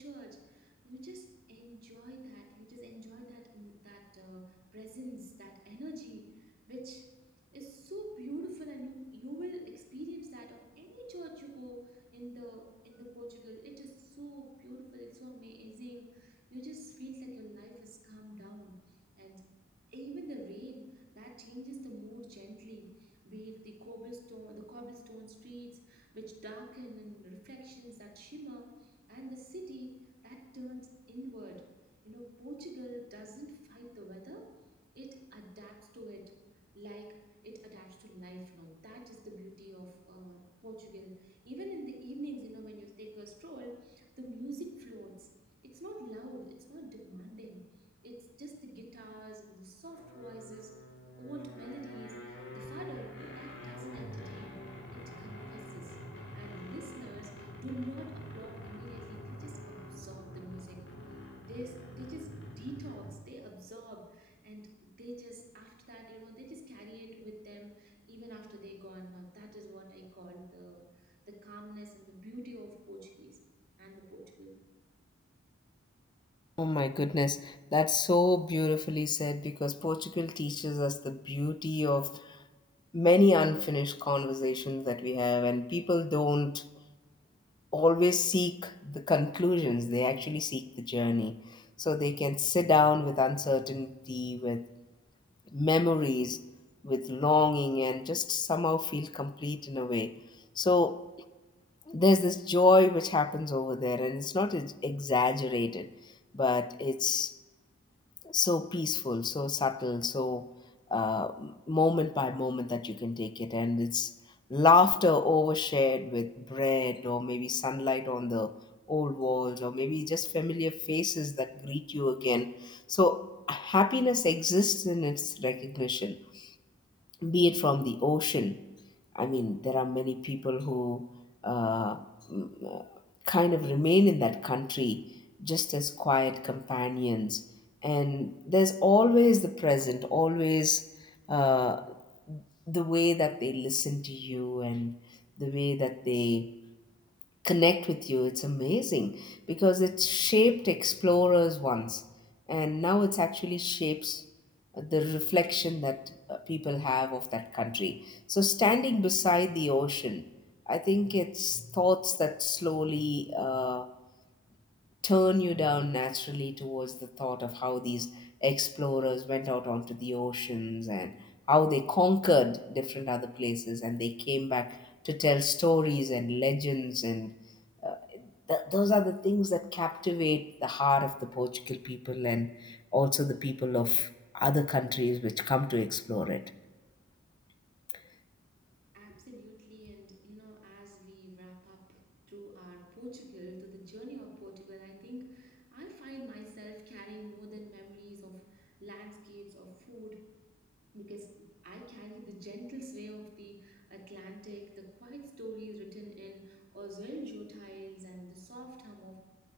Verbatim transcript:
church, you just enjoy that. You just enjoy that that uh, presence, that energy, which is so beautiful, and you, you will experience that on any church you go in the in the Portugal. It is so beautiful. It's so amazing. You just feel like your life has calmed down, and even the rain that changes the mood gently. Be it the cobblestone, the cobblestone streets which darken and reflections that shimmer, and the city that turns inward. You know, Portugal doesn't fight the weather, it adapts to it like it adapts to life now. That is the beauty of uh, Portugal. Even in the evenings, you know, when you take a stroll, the music floats. It's not loud, it's not demanding. It's just the guitars, the soft voices, old melodies. The fado that doesn't entertain, it confesses. And listeners do not applaud immediately, they just absorb the music. They, they just detox, they absorb, and they just, after that, you know, they just carry it with them even after they're gone. Now, that is what I call the, the calmness and the beauty of Portuguese and the Portugal. Oh my goodness, that's so beautifully said because Portugal teaches us the beauty of many unfinished conversations that we have, and people don't always seek the conclusions, they actually seek the journey. So they can sit down with uncertainty, with memories, with longing, and just somehow feel complete in a way. So there's this joy which happens over there, and it's not ex- exaggerated, but it's so peaceful, so subtle, so uh, moment by moment that you can take it. And it's laughter overshared with bread, or maybe sunlight on the old walls, or maybe just familiar faces that greet you again. So happiness exists in its recognition, be it from the ocean. I mean, there are many people who uh, mm, uh, kind of remain in that country just as quiet companions. And there's always the present, always uh, the way that they listen to you and the way that they connect with you. It's amazing because it shaped explorers once, and now it's actually shapes the reflection that uh, people have of that country. So, standing beside the ocean, I think it's thoughts that slowly uh, turn you down naturally towards the thought of how these explorers went out onto the oceans and how they conquered different other places and they came back to tell stories and legends, and uh, th- those are the things that captivate the heart of the Portugal people and also the people of other countries which come to explore it. Absolutely, and you know, as we wrap up to our Portugal, to the journey of Portugal, I think I find myself carrying more than memories of landscapes or food, because I carry the gentle sway of the Atlantic, the quiet stories written in Azulejo tiles, and the soft hum of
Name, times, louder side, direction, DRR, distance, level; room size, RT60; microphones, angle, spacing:
voice 1, 0.0-7.0 7.5-18.8 19.2-19.5 19.9-29.9 30.2-31.7 32.0-34.5 34.9-36.3 36.7-37.2 37.4-45.3 45.6-47.6 48.0-50.7 51.2-54.6 54.9-60.9 61.4-73.3 73.8-74.5 188.9-200.2 200.9-209.2, right 1 dB, 50° right, 1 dB, 2.6 m, -47 dB
sound 1, 49.9-63.3, equal, 60° left, 4.0 m, -47 dB
voice 2, 76.6-82.4 82.9-86.6 87.7-94.6 95.5-96.4 96.8-100.1 100.6-101.0 101.9-105.9 106.3-107.3 108.2-110.5 110.9-114.1 114.5-118.5 118.9-123.2 123.5-126.5 127.2-128.6 129.1-131.0 131.4-133.0 133.2-135.0 135.4-137.4 137.8-140.8 141.3-141.8 142.3-144.9 145.4-146.5 147.4-152.0 152.5-154.2 154.7-160.2 160.7-163.9 165.0-171.1 171.5-174.8 175.0-177.3 177.8-184.1 184.3-186.4, left 3 dB, 20° left, 15 dB, 0.4 m, -28 dB
10.5 x 10.5 x 8.7 m, 1.3 s
head